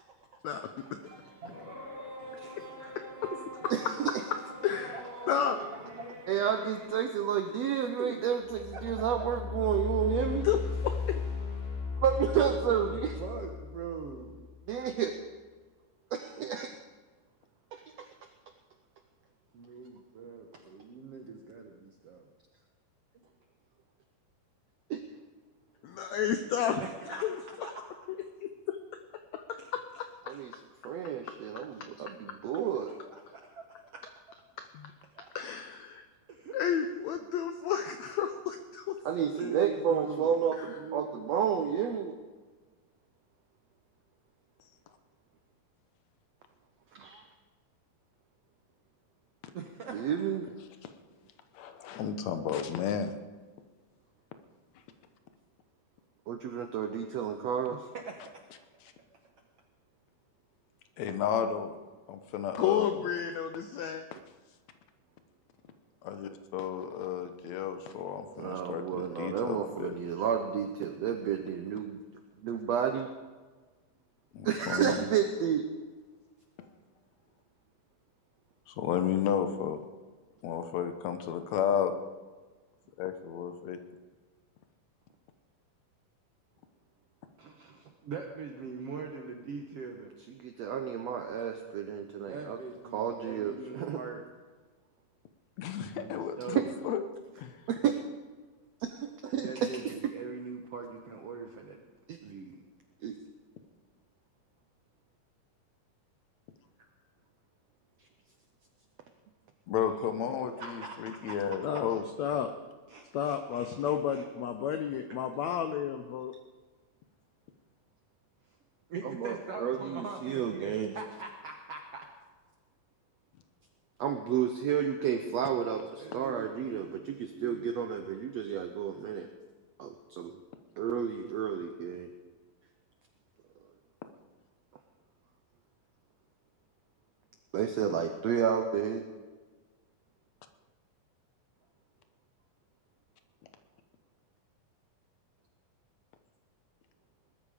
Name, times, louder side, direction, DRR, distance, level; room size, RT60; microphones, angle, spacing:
sound 1, 0.8-6.9, equal, 40° right, 0.8 m, -45 dB
voice 1, 2.4-2.9 3.3-3.4 4.9-5.4 5.7-6.1 8.0-8.2 8.7-9.1 12.3-14.4 19.5-22.3 26.8-27.8 29.6-29.7 30.3-30.4 32.6-34.1 35.2-35.3 36.3-36.6 36.8-36.9 39.3-40.5 40.8-41.4 49.5-50.2 57.7-58.4 87.4-90.1 92.3-94.3 96.0-96.7 99.4-101.8 102.2-102.6 110.6-111.4 111.7-111.8 112.9-114.2 118.9-122.1 125.2-125.4 126.0-128.0, right 5 dB, 65° right, 3 dB, 1.5 m, -42 dB
voice 2, 3.7-4.2 6.3-10.5 12.0-13.0 14.7-15.2 16.1-16.7 17.7-18.1 24.9-25.0 30.3-30.5 30.8-32.9 39.0-42.2 46.9-47.2 49.9-50.5 56.3-57.8 68.4-72.0 72.4-73.1 74.4-75.6 90.4-92.6 92.9-94.0 97.7-97.9 98.8-99.5 99.8-99.9 102.1-102.2 103.0-103.1 119.2-120.9 124.0-129.3 129.8-130.3 130.8-132.1 137.5-139.0, right 8 dB, 85° right, 7 dB, 1.5 m, -31 dB
voice 3, 4.6-5.0 5.3-5.6 10.4-10.6 10.8-11.2 25.8-26.8 27.1-27.4 28.4-28.8 29.3-30.1 32.3-32.4 34.6-34.9 35.3-36.0 36.5-39.0 40.6-40.8 62.6-64.0 111.6-111.9 112.2-112.5 113.1-116.3, left 9 dB, 85° left, 8 dB, 1.5 m, -31 dB
sound 2, 8.4-14.6, left 5 dB, 35° left, 4.0 m, -36 dB
voice 4, 51.5-53.2 61.0-61.7 62.1-62.9 66.0-70.0 74.3-75.0 78.7-79.8 80.4-82.0 83.0-83.8 95.6-97.0 97.4-97.5 109.7-112.0, left 8 dB, 65° left, 9 dB, 1.9 m, -33 dB
20.0 x 13.0 x 5.0 m, 1.3 s
omnidirectional pair, 4.1 m